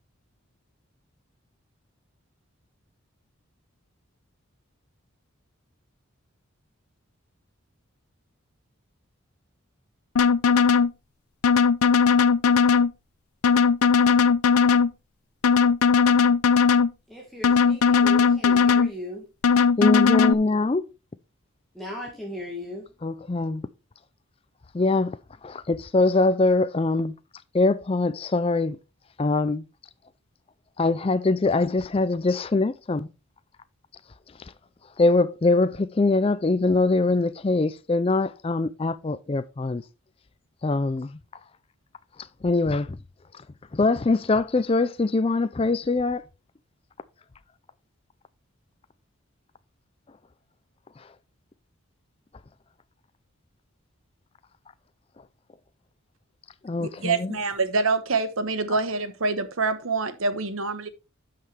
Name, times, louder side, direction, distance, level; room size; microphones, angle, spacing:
sound 1, 10.2-10.9 11.4-12.9 13.4-14.9 15.4-16.9 17.4-18.9 19.4-20.3, left 5 dB, 90° left, 0.5 m, -18 dB
voice 1, 17.1-19.2 21.7-22.8, left 1 dB, ahead, 1.8 m, -37 dB
voice 2, 19.8-20.9 23.0-23.7 24.7-27.2 27.5-28.8 29.2-29.6 30.8-33.1 34.4-34.5 35.0-39.8 40.6-41.2 42.2-43.0 43.3-43.4 43.7-46.2 51.0-51.1 56.6-57.4 58.7-58.8, left 3 dB, 25° left, 0.4 m, -23 dB
voice 3, 56.8-60.9, right 3 dB, 75° right, 1.2 m, -26 dB
12.0 x 5.7 x 3.3 m
head